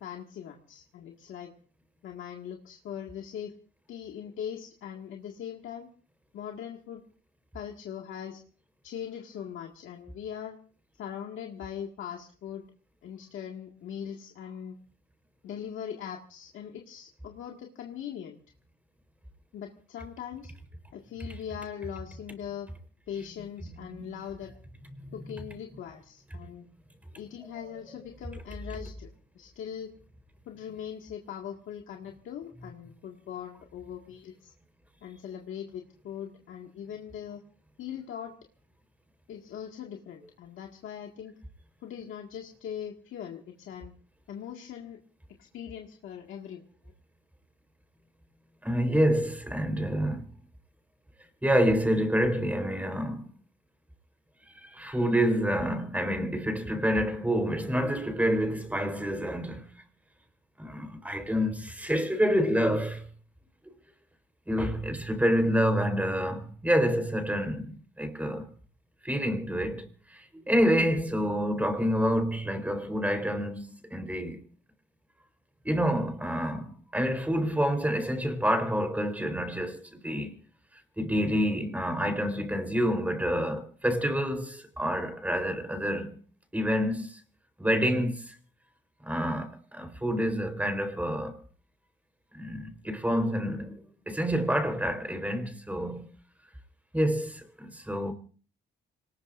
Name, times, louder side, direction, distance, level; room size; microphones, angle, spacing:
voice 1, 0.0-1.5 2.0-3.5 3.9-5.9 6.3-7.0 7.5-8.4 8.8-10.6 11.0-12.7 13.0-14.8 15.4-18.4 19.5-20.5 20.9-22.7 23.1-24.5 25.1-26.7 27.2-29.1 29.4-29.9 30.5-34.5 35.0-37.4 37.8-38.3 39.3-41.3 41.8-43.9 44.3-45.0 45.4-46.7, left 9 dB, 80° left, 2.0 m, -40 dB
voice 2, 23.8-24.2 25.0-25.1 48.6-50.3 51.4-53.3 54.5-59.6 60.6-63.1 63.7-63.8 64.5-68.5 69.0-74.4 75.6-80.4 81.0-86.2 86.5-87.2 87.6-88.3 89.0-91.4 92.3-96.1 96.9-98.1, equal, 10° right, 4.2 m, -28 dB
26.0 x 19.5 x 2.6 m
cardioid pair, 90°, 20 cm